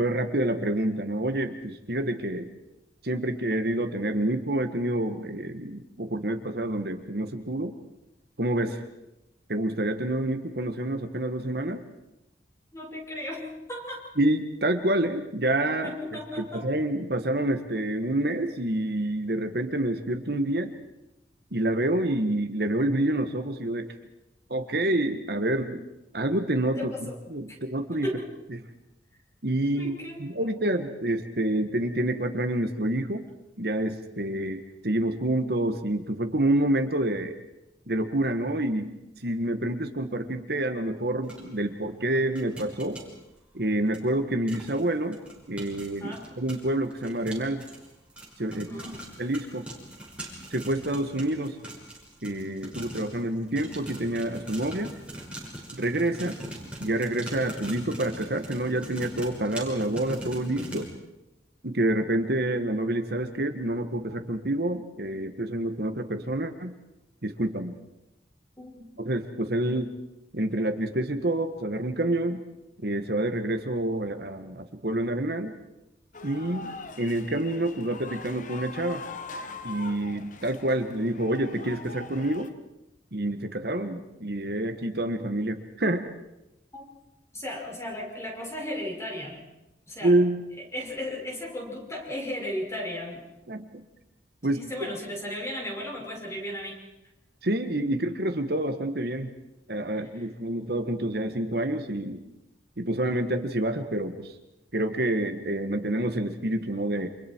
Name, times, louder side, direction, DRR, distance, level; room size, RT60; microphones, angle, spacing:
voice 1, 0.0-2.5 3.0-7.7 8.4-8.8 9.5-11.8 14.2-15.9 16.4-20.7 21.5-23.9 24.5-25.8 26.1-28.1 28.5-28.6 29.4-29.9 30.2-33.2 33.6-37.3 37.9-38.9 39.2-43.0 43.5-45.2 45.5-47.6 48.4-48.7 49.2-49.7 50.5-51.6 52.2-54.9 55.7-56.4 56.8-60.9 61.6-66.7 67.2-67.7 69.0-69.9 70.3-72.4 72.8-75.5 76.2-79.0 79.6-82.5 83.1-86.0 90.0-90.4 93.5-93.8 94.4-94.6 97.4-99.3 99.7-102.2 102.8-104.3 104.7-107.1, right 1 dB, 60° right, 7 dB, 1.7 m, -28 dB
voice 2, 12.7-13.4 13.7-14.0 15.8-16.7 26.7-27.2 27.9-28.3 29.7-30.5 46.0-46.3 48.5-49.0 68.6-68.9 86.7-86.8 87.3-89.4 89.9-90.1 90.7-93.2 94.4-96.8, left 1 dB, 15° left, -1 dB, 5.9 m, -35 dB
sound 1, 41.3-41.4 42.4-43.1 43.9-44.0 44.5-44.8 45.1-53.2 53.6-60.9, right 1 dB, 5° right, 5.6 m, -41 dB
sound 2, 76.1-82.5, left 3 dB, 45° left, 1.4 m, -42 dB
29.0 x 27.0 x 4.7 m, 0.92 s
head